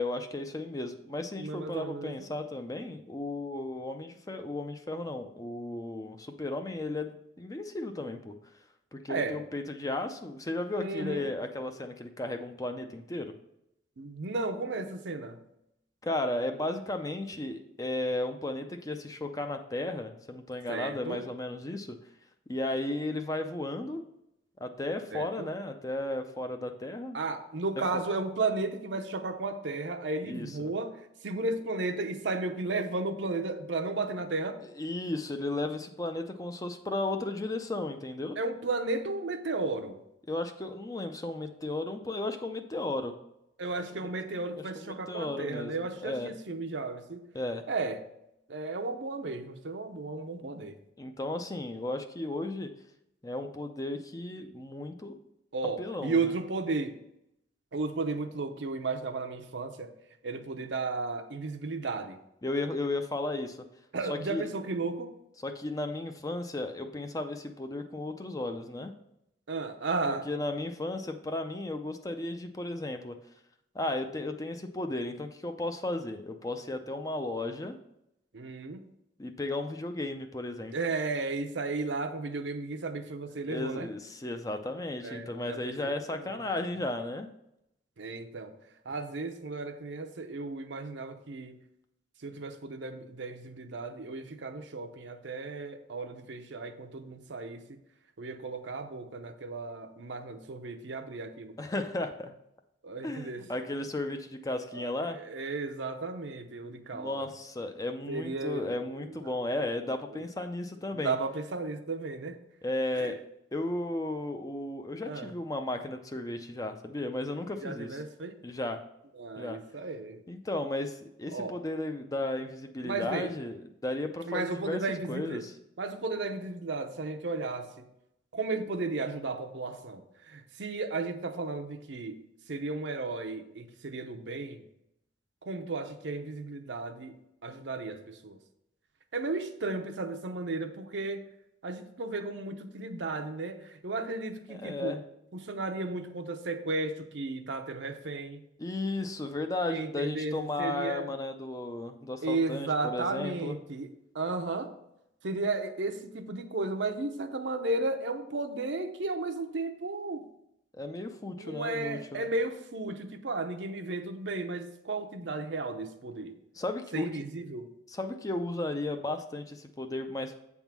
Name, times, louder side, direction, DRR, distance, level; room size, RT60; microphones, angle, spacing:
voice 1, 0.0-8.3 8.9-13.3 16.0-22.0 22.5-24.0 24.6-27.2 27.9-28.0 30.2-30.7 34.8-38.4 40.3-43.2 43.9-44.1 44.5-46.3 47.3-47.6 50.4-50.5 51.0-52.7 53.2-55.2 55.8-56.3 62.4-63.6 64.1-64.5 65.4-68.9 70.1-73.1 73.7-77.8 79.2-80.7 83.4-87.3 101.6-102.4 103.0-105.2 106.9-111.2 112.6-113.2 113.5-118.0 118.4-118.8 119.4-119.6 120.3-124.8 125.1-125.6 144.5-145.0 148.6-153.6 160.8-162.2 166.5-167.2 167.9-170.3, left 2 dB, 20° left, 6 dB, 0.5 m, -34 dB
voice 2, 1.4-2.3 9.1-9.4 10.8-11.3 14.0-15.4 20.7-21.2 25.1-25.5 27.1-34.6 38.4-40.0 43.6-47.3 47.7-48.0 48.5-50.7 55.5-56.9 57.7-59.9 60.2-62.2 63.9-65.1 69.5-70.3 78.3-78.8 80.7-83.9 85.0-85.9 88.0-88.6 88.9-91.6 92.2-97.8 98.2-101.5 102.8-103.4 104.7-107.3 108.1-108.7 110.1-110.2 110.9-112.4 113.0-113.1 115.1-115.3 117.6-118.4 119.2-120.2 121.3-121.6 122.8-123.3 124.3-125.4 125.8-127.7 128.3-134.6 135.4-137.1 137.4-138.4 139.1-141.3 141.6-145.0 145.3-148.4 149.7-151.1 152.2-153.9 154.1-154.7 155.2-160.3 161.3-166.4 166.9-167.7, right 3 dB, 65° right, 6 dB, 0.7 m, -34 dB
8.0 x 3.6 x 5.9 m, 0.83 s
head